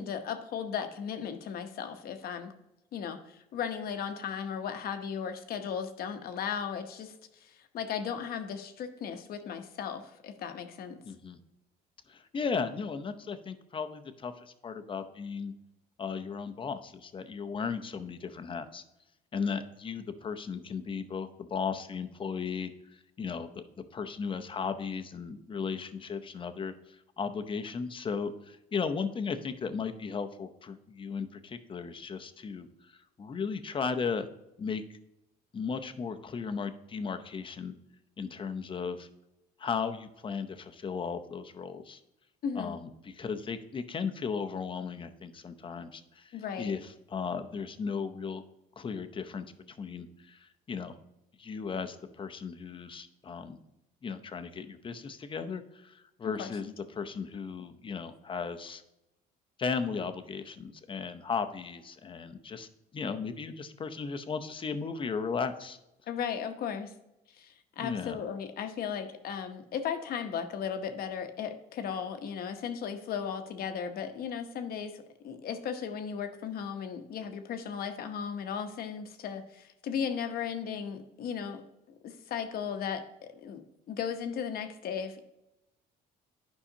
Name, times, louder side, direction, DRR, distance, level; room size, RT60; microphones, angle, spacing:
voice 1, 0.0-2.5 2.9-7.1 7.4-11.0 42.4-42.8 46.3-46.7 56.4-56.7 66.1-66.9 67.3-81.6 81.9-83.6 83.9-85.2, left 7 dB, 65° left, 7 dB, 0.9 m, -36 dB
voice 2, 11.0-11.4 12.1-15.5 16.0-18.8 19.3-22.7 23.2-23.6 23.9-32.7 33.2-34.3 34.6-35.0 35.5-37.7 38.2-39.1 39.6-42.0 42.6-48.4 48.8-51.0 51.4-53.6 54.0-58.8 59.6-62.7 62.9-65.8 67.8-68.2, left 5 dB, 30° left, 9 dB, 0.7 m, -36 dB
9.9 x 5.6 x 2.8 m, 0.87 s
cardioid pair, 110°, 17 cm